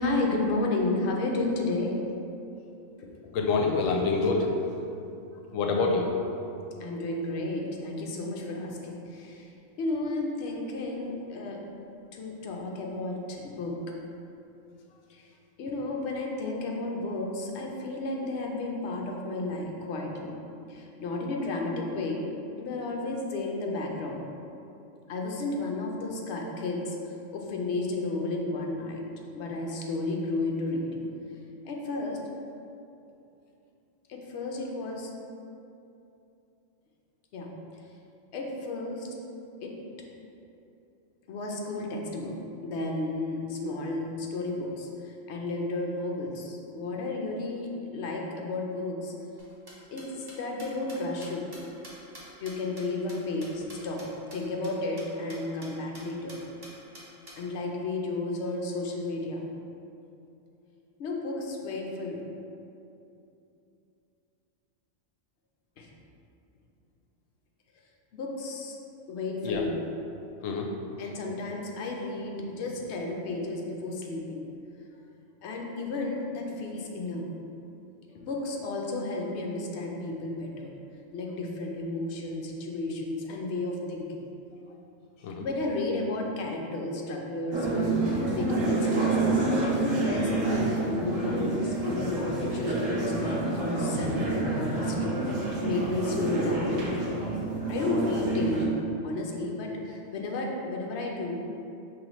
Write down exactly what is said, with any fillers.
Hi, good morning. How are you doing today? Good morning. Well, I'm doing good. What about you? I'm doing great. Thank you so much for asking. You know, I'm thinking uh, to talk about book. You know, when I think about books, I feel like they have been part of my life quietly. Not in a dramatic way, they are always there in the background. I wasn't one of those ki- kids who finished a novel in one night, but I slowly grew into reading. At first, at first it was yeah. At first, it was school textbook, then small storybooks, and later novels. What I really like about books is that they don't rush you. You can read one page, stop, think about it, and come back later. Unlike videos or social media, no books wait for you. Books wait for Yeah. you. hmm And sometimes I read just ten pages before sleeping, and even that feels enough. Books also help me understand people better, like different emotions, situations, and way of thinking. hmm When I read about characters, strugglers, or making mistakes, I feel less alone. Books give me opportunities to pause and think honestly, make me slow down. I don't read daily, honestly, but whenever whenever I do,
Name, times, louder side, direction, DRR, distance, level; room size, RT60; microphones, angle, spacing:
voice 1, 0.0-2.0 5.6-6.0 6.8-9.5 9.8-11.6 12.1-13.7 15.1-15.3 15.6-20.3 20.7-22.3 22.6-24.2 25.1-27.0 27.3-29.0 29.3-31.1 31.6-32.2 34.1-35.1 37.3-37.5 38.3-39.1 39.6-39.7 41.3-42.3 42.6-49.1 49.9-51.4 52.4-56.4 57.4-59.4 61.0-62.2 65.8-65.9 68.1-68.8 69.1-69.7 71.0-74.5 75.4-77.2 78.3-80.7 81.1-84.3 85.4-89.1 89.6-97.2 97.7-98.8 99.0-101.4, left 2 dB, 65° left, 0 dB, 0.9 m, -32 dB
voice 2, 3.3-4.5 5.5-6.1 69.4-69.6 70.4-70.7 85.2-85.5, left 4 dB, 90° left, 1 dB, 1.0 m, -26 dB
sound 1, 49.4-54.1 54.3-54.4 54.6-54.7 55.0-55.1 55.3-55.7 55.9-56.0 56.3-57.4, right 1 dB, 25° right, 0.6 m, -47 dB
sound 2, 87.5-98.7, right 2 dB, 85° right, 1.2 m, -28 dB
5.4 x 3.1 x 3.0 m, 2.8 s
omnidirectional pair, 1.3 m